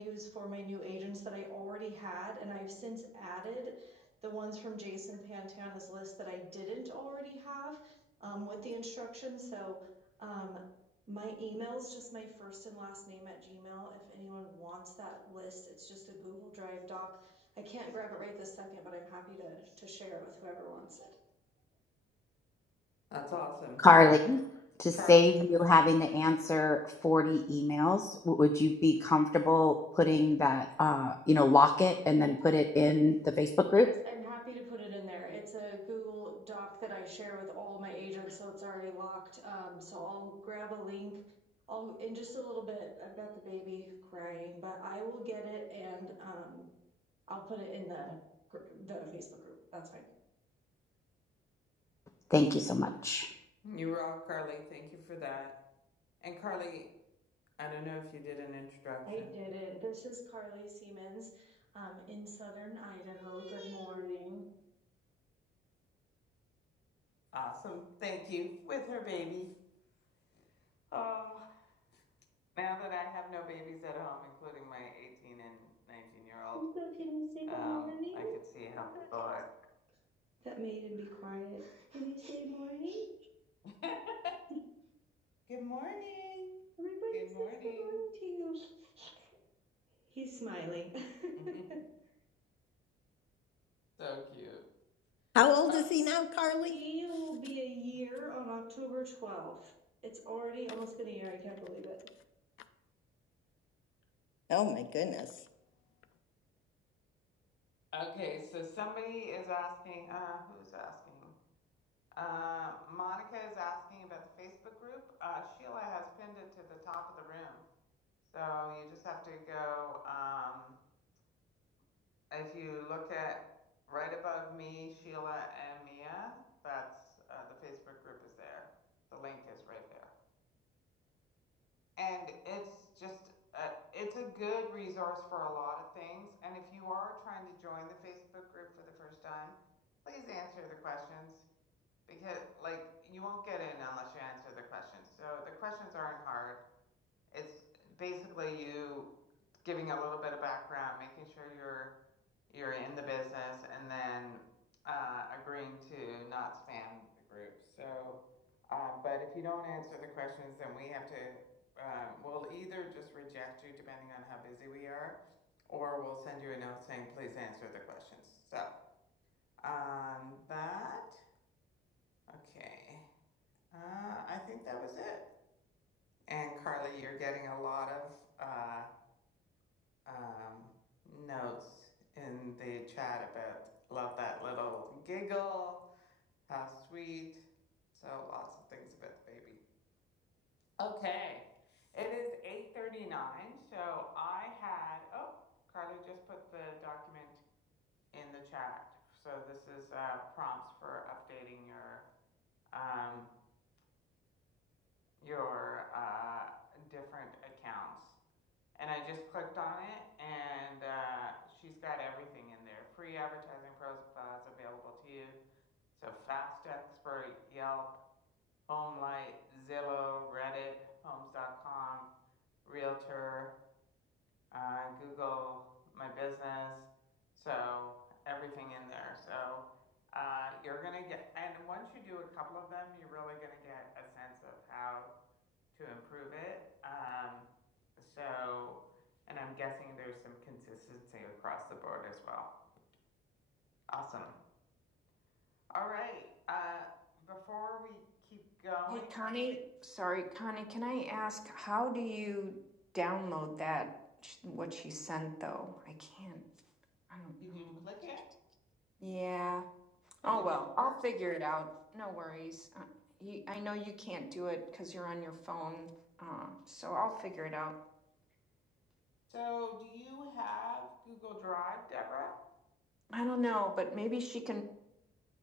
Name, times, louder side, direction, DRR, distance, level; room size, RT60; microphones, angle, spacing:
voice 1, 0.0-9.9 10.2-10.6 11.1-21.2 33.7-41.2 41.7-46.7 47.3-48.2 48.5-50.1 59.0-64.5 76.5-78.4 80.4-83.1 84.5-84.6 86.8-89.4 90.1-91.8 96.7-99.7 100.0-102.0, right 1 dB, 30° right, 0 dB, 1.8 m, -44 dB
voice 2, 23.1-23.8 24.9-25.2 53.6-55.6 56.2-56.9 57.6-59.3 67.3-69.5 70.9-71.7 71.9-72.0 72.6-76.6 77.5-78.3 78.5-79.4 83.6-84.4 85.5-86.6 87.1-88.0 91.5-91.6 94.0-94.6 95.7-95.8 107.9-111.3 112.2-117.6 118.3-120.8 122.3-123.4 123.9-126.9 127.3-128.7 129.1-130.1 132.0-133.2 133.5-139.5 140.1-141.3 142.1-146.6 147.3-149.1 149.6-151.9 152.5-154.4 154.8-158.2 158.7-161.4 161.8-165.1 165.7-168.7 169.6-171.2 172.4-173.1 173.7-175.2 176.3-178.9 180.1-180.7 181.0-183.6 183.9-186.1 186.5-187.4 188.0-189.6 190.8-191.4 191.9-195.3 195.7-197.3 198.1-198.8 199.2-202.0 202.7-203.3 205.2-208.1 208.8-215.3 216.0-217.8 218.7-222.1 222.7-223.5 224.5-225.7 225.9-226.7 227.4-228.0 228.3-229.6 230.1-235.1 235.8-237.4 238.0-238.8 239.3-242.5 243.9-244.3 245.7-246.9 247.2-248.0 248.3-249.1 257.4-258.3 260.2-260.9 269.3-272.4, left 5 dB, 60° left, 4 dB, 1.2 m, -43 dB
voice 3, 23.8-24.4 24.8-33.9 52.3-53.3, left 3 dB, 15° left, 6 dB, 0.4 m, -26 dB
voice 4, 95.3-96.7 104.5-105.3, left 10 dB, 80° left, 11 dB, 0.4 m, -29 dB
voice 5, 248.9-252.6 252.9-253.9 254.2-256.4 257.1-257.8 259.0-259.7 260.2-262.9 263.2-265.9 266.2-267.7 273.1-274.6, equal, 5° right, 4 dB, 1.0 m, -39 dB
9.0 x 4.2 x 3.4 m, 0.80 s
cardioid pair, 90°, 20 cm